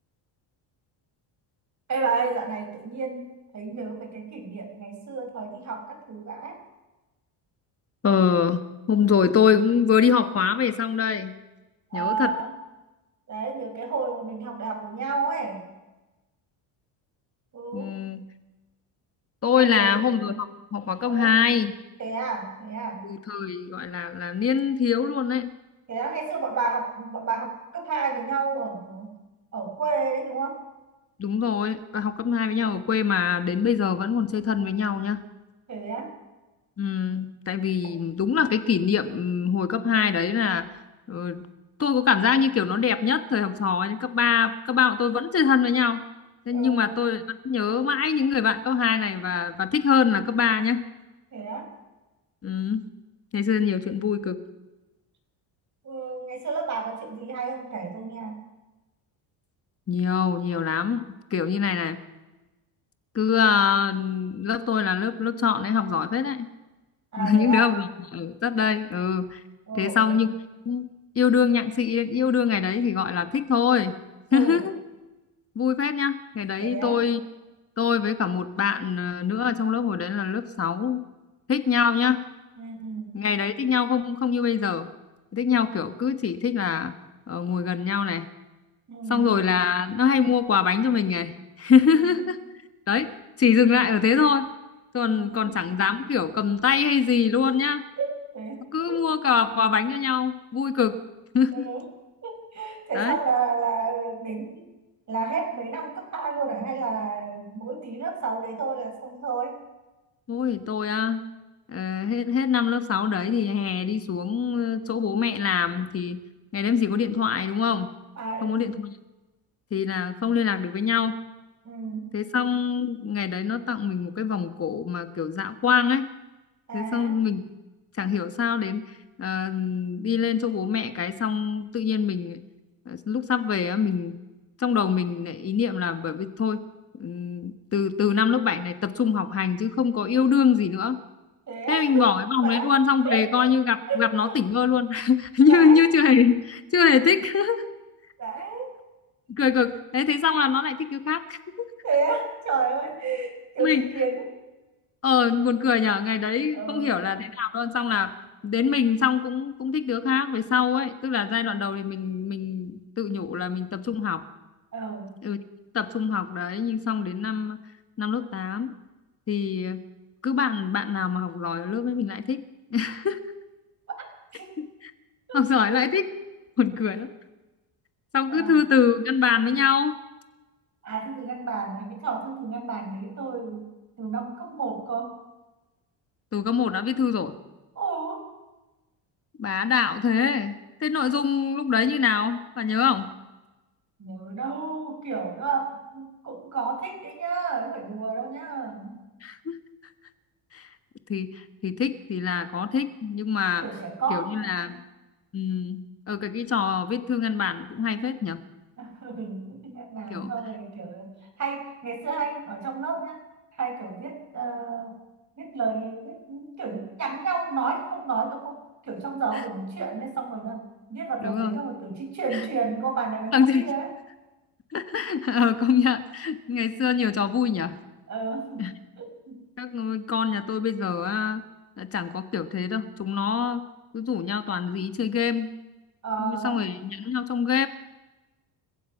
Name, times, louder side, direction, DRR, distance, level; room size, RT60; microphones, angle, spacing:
voice 1, 1.9-6.6 11.9-12.5 13.3-15.7 17.5-18.0 19.5-20.4 21.0-21.3 22.0-23.1 25.9-29.1 29.5-30.6 35.7-36.1 46.5-47.0 51.3-51.7 55.8-58.4 67.1-67.7 69.7-70.2 74.3-74.6 76.6-77.0 82.6-83.2 88.9-89.4 91.8-92.3 95.1-95.5 98.0-99.0 101.5-101.9 102.2-104.6 105.1-109.6 118.2-118.8 121.6-122.1 126.7-127.2 141.5-142.1 142.4-142.7 143.0-143.4 143.9-144.4 145.5-145.8 148.2-148.7 151.8-154.3 156.5-157.0 164.7-165.2 173.9-174.1 174.3-174.6 175.3-175.8 178.3-178.6 180.8-183.7 184.0-185.2 187.7-188.2 194.0-199.0 203.6-204.3 204.6-204.8 208.8-213.2 213.6-215.0 215.4-218.6 218.8-220.6 220.9-223.9 228.1-228.7 229.0-229.4 236.0-236.7, right 5 dB, 35° right, 5 dB, 4.7 m, -31 dB
voice 2, 8.0-8.6 8.9-11.3 11.9-12.3 17.7-18.2 19.4-20.3 20.7-21.7 23.0-25.5 31.2-35.2 36.8-40.7 41.1-41.5 41.8-46.1 46.5-50.8 52.4-52.8 53.3-54.4 59.9-62.0 63.1-66.5 67.2-69.4 69.7-70.3 70.6-70.9 71.1-73.9 74.3-74.7 75.5-77.2 77.8-81.0 81.5-82.2 83.1-84.9 85.3-87.0 87.3-88.3 89.1-92.4 92.9-94.5 94.9-97.8 98.7-101.0 101.3-101.7 102.9-103.2 110.3-111.3 111.7-116.2 116.5-117.9 118.4-118.9 119.7-121.2 122.1-126.1 126.7-127.4 128.0-128.8 129.2-132.4 132.8-134.2 134.6-136.6 137.0-141.0 141.7-147.6 149.3-151.7 153.6-153.8 155.0-158.1 158.4-164.2 165.2-165.4 165.7-167.6 168.0-168.7 169.3-169.8 170.2-172.4 172.7-173.2 174.6-174.9 175.3-176.1 176.6-177.1 178.1-180.0 186.3-187.3 189.4-190.5 190.8-193.1 199.2-199.6 200.5-200.7 201.1-203.7 204.1-204.8 205.3-208.4 210.1-210.3 221.2-221.6 222.3-222.4 223.3-223.6 224.7-227.8 228.6-228.7 229.6-231.4 231.8-233.7 233.9-235.5 236.2-237.7, left 7 dB, 30° left, 10 dB, 1.5 m, -24 dB
29.5 x 15.5 x 5.8 m, 1.1 s
cardioid pair, 125°, 49 cm